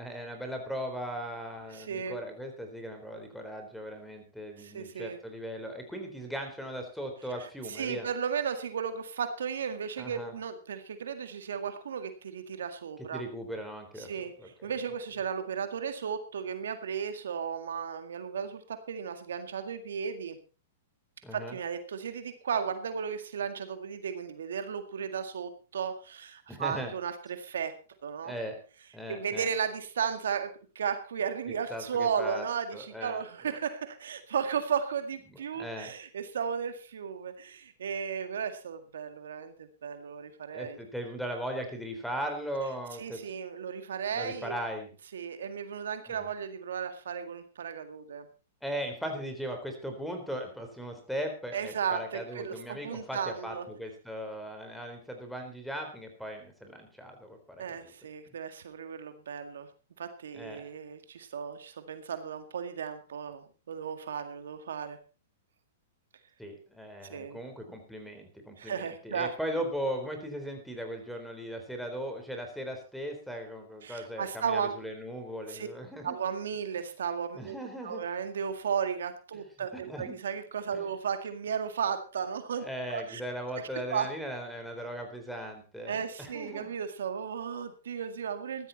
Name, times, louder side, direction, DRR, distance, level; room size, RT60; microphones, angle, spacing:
voice 1, 0.0-8.1 10.0-10.3 13.0-14.1 14.4-14.7 21.2-21.6 26.5-26.9 28.2-28.5 28.9-29.5 31.7-32.4 32.7-33.6 35.3-35.9 40.5-43.2 44.1-44.9 46.1-46.2 48.6-57.9 60.3-60.6 66.4-76.2 77.4-78.0 79.7-80.2 80.7-80.9 82.6-86.7, equal, ahead, 4 dB, 3.9 m, -38 dB
voice 2, 1.7-2.2 4.6-5.2 7.4-13.2 14.0-14.3 14.6-20.4 21.3-27.7 28.0-28.3 29.1-40.8 43.0-44.5 45.1-48.3 51.5-53.7 57.6-59.7 60.0-65.0 67.1-67.4 68.6-69.3 73.8-74.7 75.5-75.7 76.0-77.6 77.8-83.2 83.6-84.1 85.9-88.7, right 7 dB, 80° right, 9 dB, 1.9 m, -35 dB
15.0 x 12.5 x 4.2 m, 0.35 s
hypercardioid pair, 130°, 0 cm